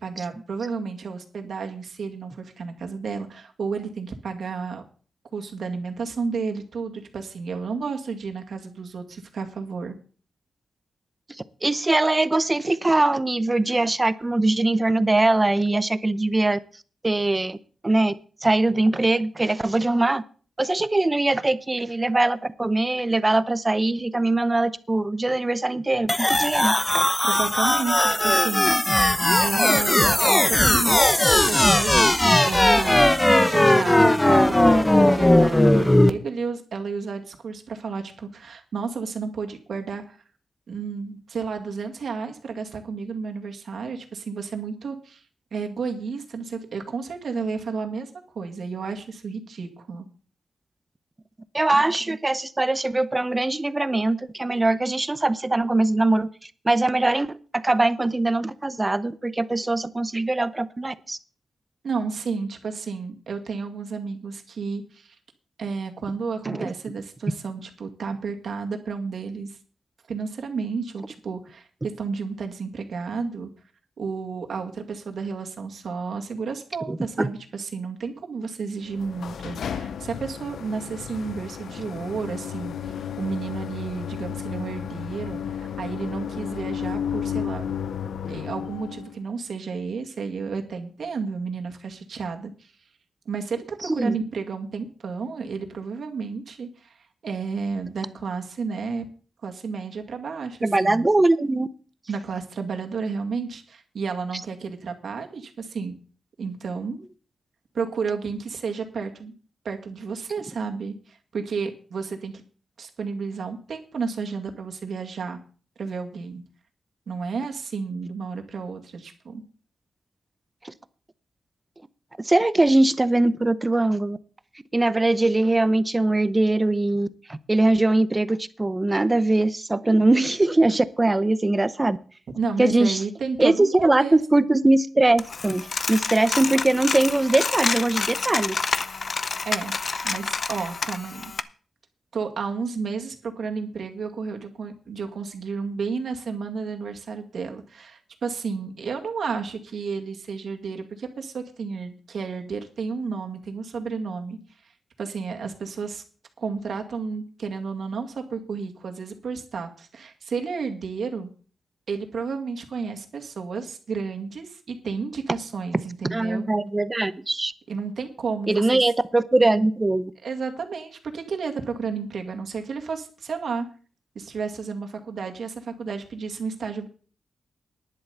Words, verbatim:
pagar provavelmente a hospedagem se ele não for ficar na casa dela, ou ele tem que pagar o custo da alimentação dele, tudo. Tipo assim, eu não gosto de ir na casa dos outros e ficar a favor. E se ela é egocêntrica ao nível de achar que o mundo gira em torno dela e achar que ele devia ter, né, saído do emprego que ele acabou de arrumar, você acha que ele não ia ter que levar ela pra comer, levar ela pra sair, ficar mimando ela, tipo, o dia do aniversário inteiro? Com que dinheiro? Exatamente. Ela ia usar discurso pra falar, tipo, nossa, você não pôde guardar, hum, sei lá, duzentos reais pra gastar comigo no meu aniversário? Tipo assim, você é muito é, egoísta, não sei o quê. Com certeza ela ia falar a mesma coisa, e eu acho isso ridículo. Eu acho que essa história serviu para um grande livramento, que é melhor, que a gente não sabe se tá no começo do namoro, mas é melhor em, acabar enquanto ainda não tá casado, porque a pessoa só consegue olhar o próprio nariz. Não, sim, tipo assim, eu tenho alguns amigos que, é, quando acontece da situação, tipo, tá apertada para um deles financeiramente, ou tipo, questão de um tá desempregado, o, a outra pessoa da relação só segura as pontas, sabe? Tipo assim, não tem como você exigir muito. Se a pessoa nascesse em berço de ouro, assim, o menino ali, digamos que ele é um herdeiro, aí ele não quis viajar por, sei lá, algum motivo que não seja esse, aí eu até entendo a menina ficar chateada. Mas se ele tá procurando Sim. emprego há um tempão, ele provavelmente é da classe, né, classe média para baixo. Assim, Trabalhadora, né? da classe trabalhadora, realmente, e ela não quer que ele trabalhe, tipo assim, então procure alguém que seja perto, perto de você, sabe? Porque você tem que disponibilizar um tempo na sua agenda para você viajar, para ver alguém. Não é assim, de uma hora para outra, tipo. Será que a gente tá vendo por outro ângulo? E, na verdade, ele realmente é um herdeiro e ele arranjou um emprego, tipo, nada a ver, só pra não viajar com ela. Ia ser engraçado. Não, Porque a mas aí gente... tem todo Esses um relatos contexto. curtos me estressam. Me estressam porque não tem os detalhes, eu gosto de detalhes. É, mas, ó, calma aí. Tô há uns meses procurando emprego e ocorreu de eu, con- de eu conseguir um bem na semana do aniversário dela. Tipo assim, eu não acho que ele seja herdeiro, porque a pessoa que, tem, her- que é herdeiro tem um nome, tem um sobrenome. Tipo assim, as pessoas contratam, querendo ou não, não só por currículo, às vezes por status. Se ele é herdeiro, ele provavelmente conhece pessoas grandes e tem indicações, Ah, entendeu? é verdade. E não tem como Ele não ia vocês. estar procurando emprego. Exatamente. Por que que ele ia estar procurando emprego? A não ser que ele fosse, sei lá, estivesse fazendo uma faculdade e essa faculdade pedisse um estágio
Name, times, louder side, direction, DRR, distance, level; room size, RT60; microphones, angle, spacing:
voice 1, 0.0-4.8 5.3-10.0 27.2-29.0 29.4-33.0 33.5-40.2 40.7-45.2 45.5-50.1 61.8-65.2 65.6-69.6 70.1-73.5 74.0-87.7 88.3-92.7 93.3-97.0 97.2-99.1 99.4-101.1 102.1-106.0 106.4-107.0 107.7-109.3 109.6-112.4 112.8-115.4 115.8-116.4 117.1-119.4 132.4-134.2 139.4-139.7 140.0-141.3 142.1-154.4 155.0-156.0 156.4-161.3 161.9-166.4 167.7-168.8 170.2-173.7 174.2-176.9, right 5 dB, 70° right, 4 dB, 2.1 m, -32 dB
voice 2, 11.6-16.6 17.0-17.6 17.8-20.2 20.6-27.0 51.5-56.3 56.6-61.2 66.4-66.7 76.9-77.3 94.0-94.2 100.6-101.7 120.6-120.7 122.2-124.2 124.7-132.0 132.6-133.0 133.4-138.6 166.0-167.5 168.5-170.1, right 2 dB, 20° right, 15 dB, 0.7 m, -21 dB
sound 1, 26.1-36.1, left 1 dB, 10° left, 0.8 m, -18 dB
sound 2, 78.8-89.2, left 8 dB, 85° left, 0.5 m, -33 dB
Coin (dropping), 135.2-141.4, left 4 dB, 45° left, 0.6 m, -28 dB
10.5 x 7.6 x 6.9 m, 0.40 s
cardioid pair, 90°, 0 cm